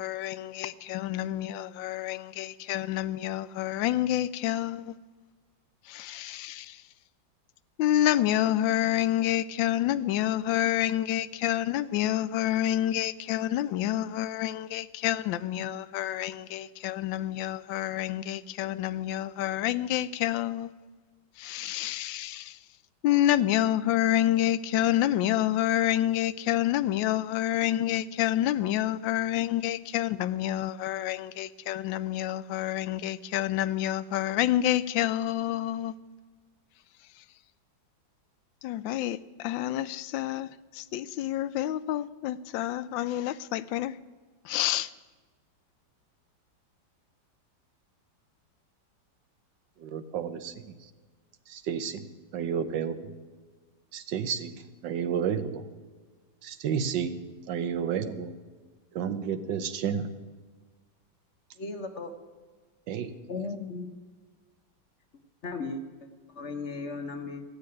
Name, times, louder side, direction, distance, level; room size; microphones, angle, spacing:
voice 1, 0.0-4.9 5.9-6.8 7.8-20.7 21.4-22.6 23.0-35.9 38.6-44.0 44.4-44.9, left 13 dB, 90° left, 1.3 m, -28 dB
voice 2, 49.8-50.9 51.5-52.1 52.3-53.1 53.9-54.6 54.8-55.7 56.4-57.2 57.5-58.4 58.9-60.1 62.9-63.1, right 7 dB, 75° right, 1.5 m, -31 dB
voice 3, 61.6-62.1 63.3-63.9 65.4-67.4, left 3 dB, 45° left, 1.1 m, -36 dB
15.0 x 6.6 x 9.6 m
omnidirectional pair, 2.0 m